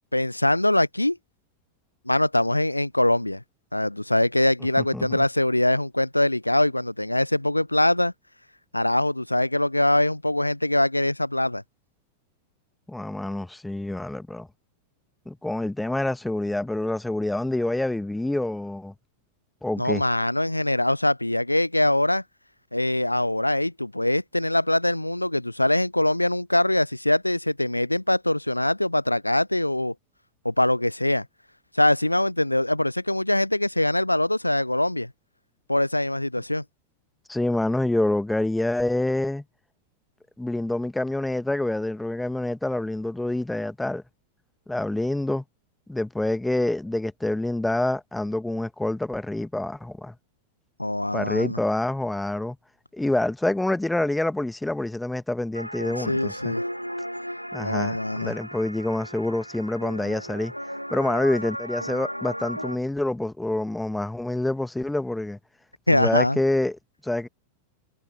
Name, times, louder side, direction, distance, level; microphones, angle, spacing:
voice 1, 0.1-1.2 2.1-3.4 3.7-8.1 8.7-11.6 19.8-22.2 22.7-29.9 30.4-31.2 31.8-35.1 35.7-36.6 50.8-51.6 56.1-56.6 57.6-58.3 65.9-66.4, left 1 dB, 85° left, 0.8 m, -23 dB
voice 2, 4.9-5.2 12.9-14.5 15.2-18.9 19.6-20.0 37.3-39.4 40.4-44.0 44.7-45.4 45.9-50.1 51.1-52.6 52.9-56.6 57.5-60.5 60.9-65.4 65.9-67.3, left 1 dB, 5° left, 1.6 m, -27 dB
sound 1, 55.5-62.8, equal, 90° right, 0.5 m, -35 dB
figure-of-eight pair, 90°, 0 cm